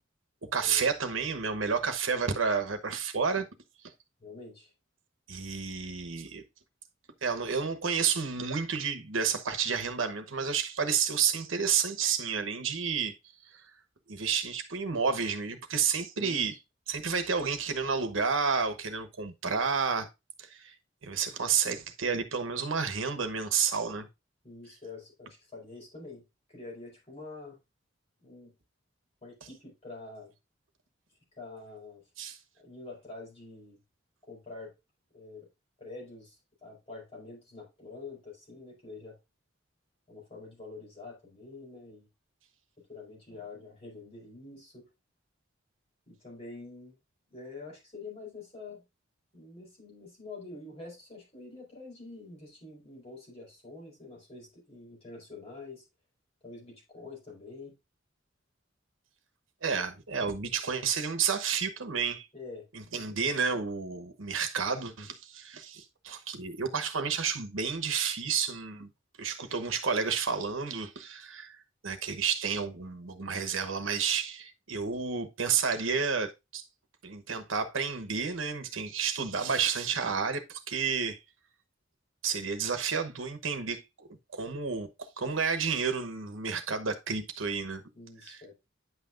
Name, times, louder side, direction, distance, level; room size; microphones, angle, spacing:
voice 1, 0.5-3.5 5.3-6.4 7.2-13.1 13.4-13.6 14.1-16.5 16.9-20.1 20.4-20.7 21.0-24.1 32.2-32.4 59.6-62.3 62.7-68.9 69.2-76.6 77.0-81.2 82.2-84.9 85.2-87.8 88.3-88.4, right 6 dB, 85° right, 1.0 m, -30 dB
voice 2, 4.2-4.7 16.1-16.4 24.4-26.2 26.5-27.6 28.2-28.5 29.2-30.3 31.4-32.0 32.5-33.8 34.3-34.7 35.1-35.5 35.8-39.2 40.1-42.1 42.9-44.9 46.1-47.0 47.3-48.8 49.3-55.8 56.4-57.7 62.3-62.7 62.9-63.3 87.9-88.5, left 3 dB, 30° left, 4.9 m, -46 dB
9.5 x 5.8 x 2.5 m
head